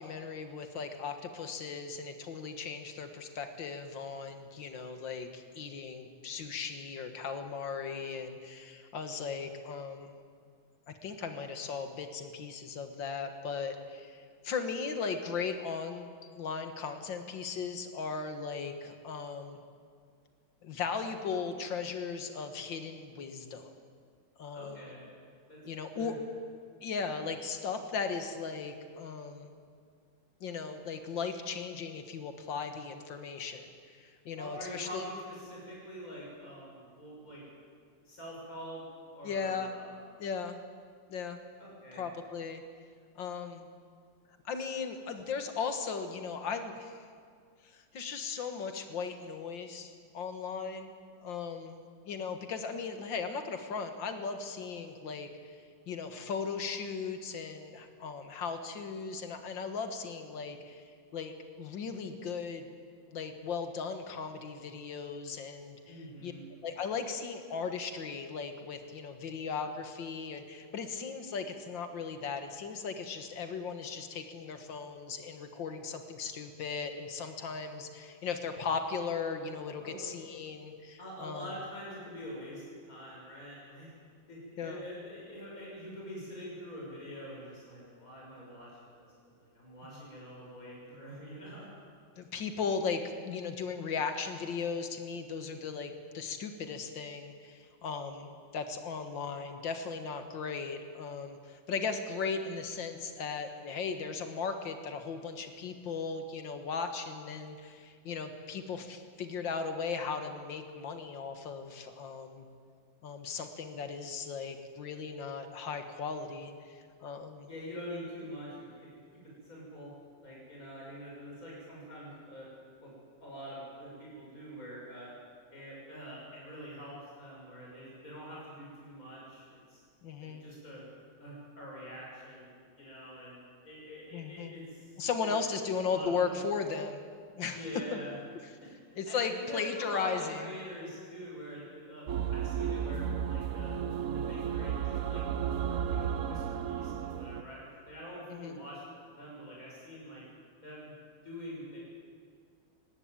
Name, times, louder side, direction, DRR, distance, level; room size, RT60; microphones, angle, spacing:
voice 1, 0.0-10.1 10.9-16.1 16.4-19.6 20.6-23.7 24.4-24.9 25.6-26.1 26.8-29.5 30.4-35.0 39.2-39.8 40.2-40.6 41.1-41.4 41.9-42.6 43.2-43.7 44.5-47.0 47.6-50.9 51.2-55.6 55.9-62.7 63.1-66.3 66.6-81.6 84.6-84.8 92.2-112.5 113.0-117.5 130.0-130.4 134.1-134.6 135.0-137.0 137.3-137.6 137.9-138.0 138.4-138.5 139.0-140.5 148.3-148.6, left 5 dB, 65° left, 7 dB, 2.2 m, -37 dB
voice 2, 24.5-25.1 25.5-25.6 25.9-26.1 34.4-37.4 38.1-38.8 39.1-40.0 41.6-42.0 65.9-66.4 79.8-80.0 81.0-83.9 84.3-91.7 117.5-119.9 120.2-122.5 122.8-122.9 123.2-125.1 125.5-129.8 130.2-130.8 131.2-135.3 135.9-136.5 137.5-138.2 138.6-138.7 139.1-143.8 144.1-150.2 150.6-150.9 151.2-151.8, equal, 40° left, -5 dB, 7.2 m, -45 dB
sound 1, 142.1-147.4, right 9 dB, 60° right, 0.8 m, -33 dB
20.0 x 16.5 x 9.0 m, 2.1 s
omnidirectional pair, 2.2 m